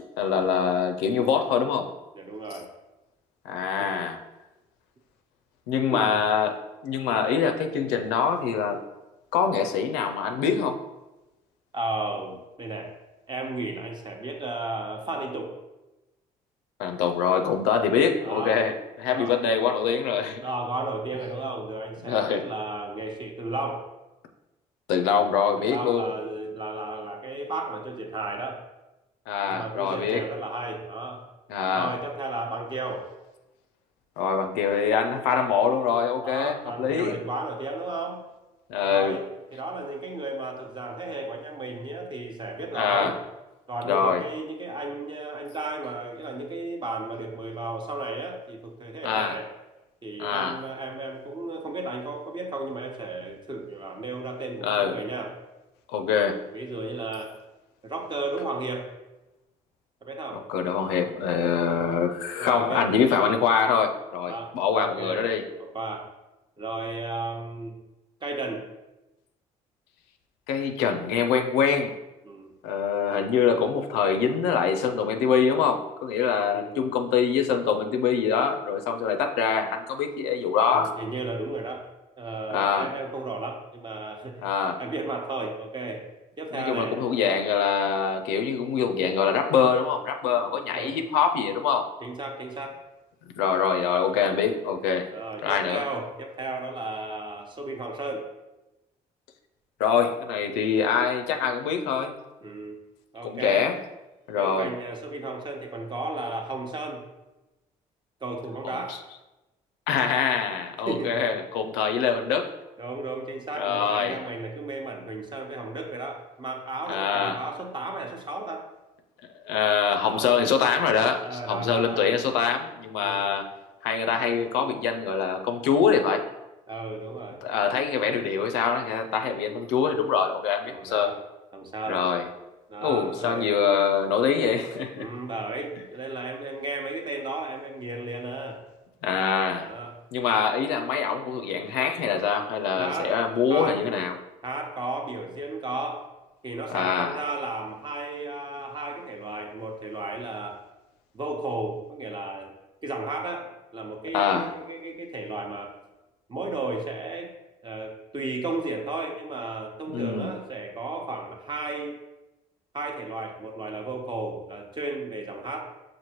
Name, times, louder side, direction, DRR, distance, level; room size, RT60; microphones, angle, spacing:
voice 1, 0.2-1.9 3.4-4.2 5.7-8.8 9.3-10.8 16.8-20.4 22.1-22.4 24.9-26.1 29.3-30.2 31.5-31.9 34.2-37.2 38.7-39.2 42.7-43.1 43.9-44.2 49.0-49.4 50.2-50.6 54.6-54.9 55.9-56.4 60.5-65.4 70.5-71.9 72.6-80.9 82.5-82.9 84.4-84.8 86.5-91.9 93.4-95.1 95.4-95.8 99.8-102.1 103.2-103.8 104.3-104.7 108.6-109.0 109.9-112.5 113.5-114.2 116.9-117.4 119.4-123.5 123.8-126.2 127.4-131.1 131.9-132.3 132.8-135.1 139.0-139.7 140.1-144.2 146.7-147.2 154.1-154.5 159.9-160.3, left 7 dB, 85° left, 6 dB, 0.4 m, -24 dB
voice 2, 2.1-2.7 3.8-4.1 5.9-6.2 11.7-12.9 13.3-15.5 18.2-18.6 19.1-19.6 20.4-23.8 25.6-28.6 29.5-31.3 31.7-33.1 36.2-38.2 38.8-43.2 43.7-49.5 50.0-55.4 56.5-57.3 57.8-58.9 60.0-60.4 62.4-62.9 64.3-65.3 65.6-66.1 66.6-67.8 68.2-68.6 72.2-72.5 76.5-76.9 80.7-81.9 82.2-84.5 84.8-86.1 86.4-87.0 90.3-91.0 92.0-92.8 95.1-98.3 102.4-102.8 103.1-103.7 104.3-107.0 108.2-109.0 110.8-111.2 112.8-118.7 120.0-120.4 121.2-122.1 123.0-123.4 126.7-127.4 130.7-131.2 131.5-132.0 132.7-133.6 135.0-138.6 139.5-140.0 142.8-143.2 143.5-143.8 144.4-146.1 146.4-150.6 151.1-152.5 152.8-155.7 156.3-157.3 157.6-162.0 162.7-165.7, right 2 dB, 30° right, 3 dB, 0.8 m, -34 dB
5.8 x 2.5 x 3.0 m, 1.0 s
supercardioid pair, 60°, 16 cm